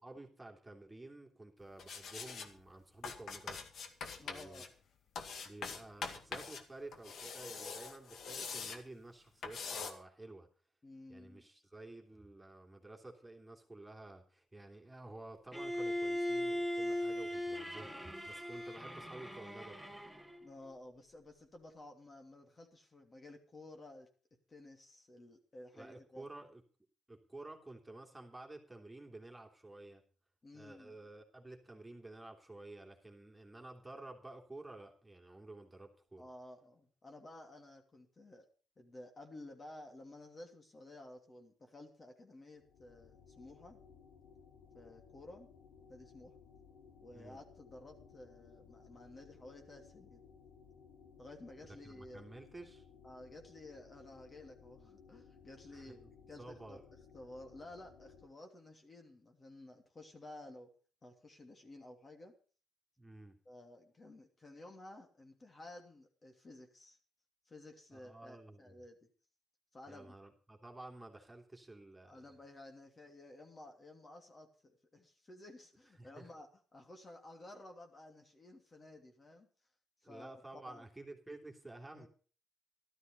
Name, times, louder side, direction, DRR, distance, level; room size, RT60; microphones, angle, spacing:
voice 1, 0.0-3.7 4.2-4.6 5.4-10.5 11.1-19.8 25.7-26.6 27.1-30.1 30.5-36.2 47.1-47.4 51.8-52.8 55.7-56.1 56.4-56.8 63.0-63.4 67.9-68.8 69.9-72.3 76.0-76.3 80.0-82.1, right 2 dB, 10° right, 1 dB, 3.2 m, -52 dB
sound 1, 1.8-2.5 3.0-4.7 5.2-6.6 6.9-8.8 9.4-9.9, left 5 dB, 65° left, 2.0 m, -43 dB
voice 2, 4.2-4.6 10.8-11.4 20.4-24.1 24.5-26.2 30.4-31.0 36.2-38.5 38.8-43.8 44.7-45.5 45.9-46.3 47.0-50.2 51.2-52.2 53.0-56.8 57.1-60.7 61.0-62.3 63.4-67.0 67.5-69.1 69.7-70.1 72.0-79.5 80.0-80.9 81.9-82.1, left 2 dB, 35° left, 3 dB, 3.0 m, -54 dB
Bowed string instrument, 15.5-20.4, left 1 dB, 5° left, 2.4 m, -39 dB
sound 2, 42.5-58.3, left 6 dB, 80° left, 2.1 m, -60 dB
13.0 x 13.0 x 5.4 m, 0.39 s
cardioid pair, 80°, 0 cm